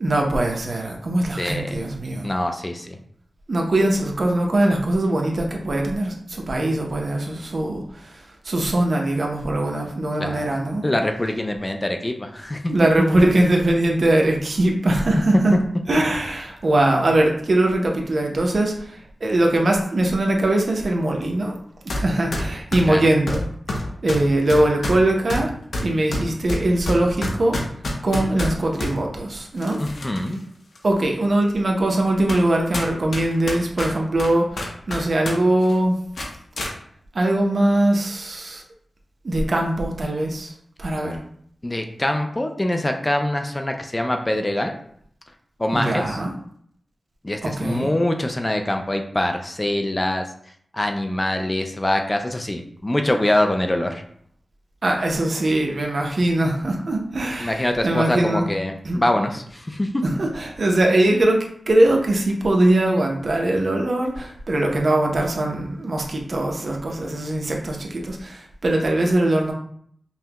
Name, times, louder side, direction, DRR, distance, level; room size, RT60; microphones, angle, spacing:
voice 1, 0.0-2.3 3.5-10.8 12.7-15.5 15.9-21.6 21.8-23.4 24.0-25.5 25.8-27.6 28.0-29.8 30.8-34.6 34.9-36.0 37.1-38.6 39.2-40.5 40.8-41.2 45.7-46.3 47.4-47.9 54.8-58.4 58.8-59.0 60.0-69.5, right 1 dB, 55° right, 1 dB, 0.7 m, -21 dB
voice 2, 1.4-1.7 2.2-3.0 10.2-10.5 10.8-12.7 22.9-23.1 29.8-30.4 41.6-44.7 45.6-46.0 47.2-50.2 50.7-54.0 57.4-60.0 61.1-61.3, left 1 dB, 20° left, 4 dB, 0.4 m, -24 dB
sound 1, 21.9-22.0 22.3-28.9 29.6-30.3 30.8-30.9 31.6-31.7 32.3-32.5 32.7-35.4 35.6-35.8 36.2-36.7, left 1 dB, 80° left, 0.7 m, -27 dB
5.5 x 2.1 x 2.9 m, 0.64 s
wide cardioid pair, 100°, 0 cm